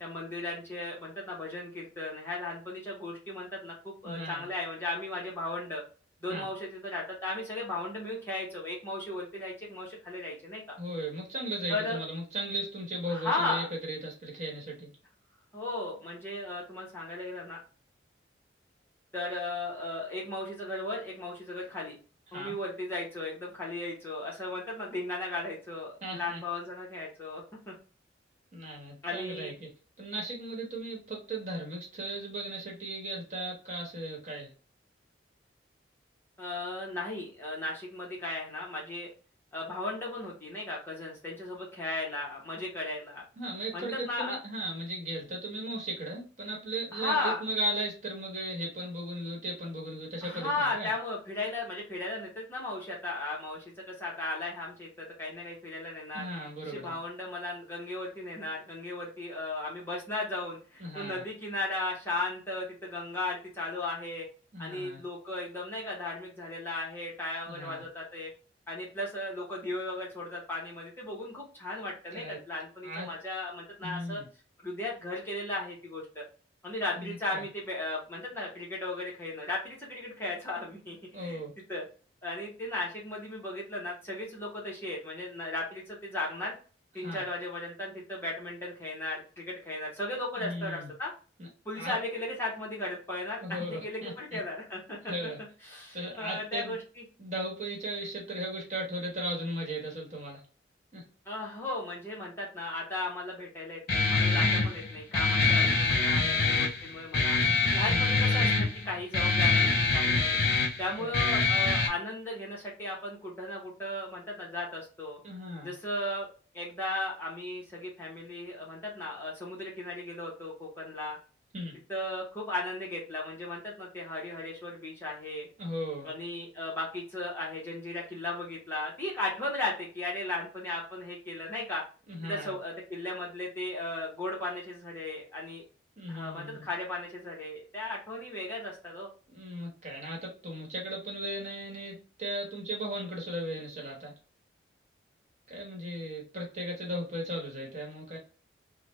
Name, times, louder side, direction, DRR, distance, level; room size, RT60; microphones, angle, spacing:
voice 1, 0.0-5.8 6.2-10.8 11.7-12.0 13.1-13.7 15.5-17.6 19.1-22.0 22.3-27.7 29.0-29.5 36.4-39.1 39.5-43.2 43.7-44.4 46.9-47.4 50.2-56.2 56.6-64.3 64.6-68.3 68.7-74.2 74.6-76.2 76.6-81.4 81.7-81.8 82.2-86.5 86.9-91.1 91.6-93.4 93.7-95.1 95.7-97.0 101.3-107.4 107.7-110.4 110.8-115.2 115.6-116.3 116.5-121.2 121.9-125.5 126.0-131.8 132.2-135.6 136.1-139.1, left 2 dB, 15° left, -4 dB, 0.8 m, -36 dB
voice 2, 4.0-4.5 6.3-6.5 10.8-14.9 22.3-22.5 26.0-26.4 28.5-29.7 30.0-34.5 43.4-50.9 56.1-56.9 60.8-61.2 64.5-65.0 67.5-67.8 72.1-72.4 72.8-73.1 73.8-74.3 77.0-77.4 81.1-81.5 87.0-87.2 90.4-90.9 91.4-91.5 91.8-91.9 93.4-94.4 95.1-95.4 95.9-96.8 97.2-100.4 100.9-101.0 106.1-106.6 107.4-107.5 107.8-108.0 111.0-111.1 115.2-115.7 121.5-121.8 125.6-126.1 132.1-132.5 136.0-136.6 139.3-144.1 145.5-148.2, right 1 dB, 40° right, -1 dB, 1.1 m, -37 dB
Guitar, 103.9-111.9, left 3 dB, 55° left, 0.8 m, -25 dB
3.2 x 2.1 x 3.1 m, 0.37 s
head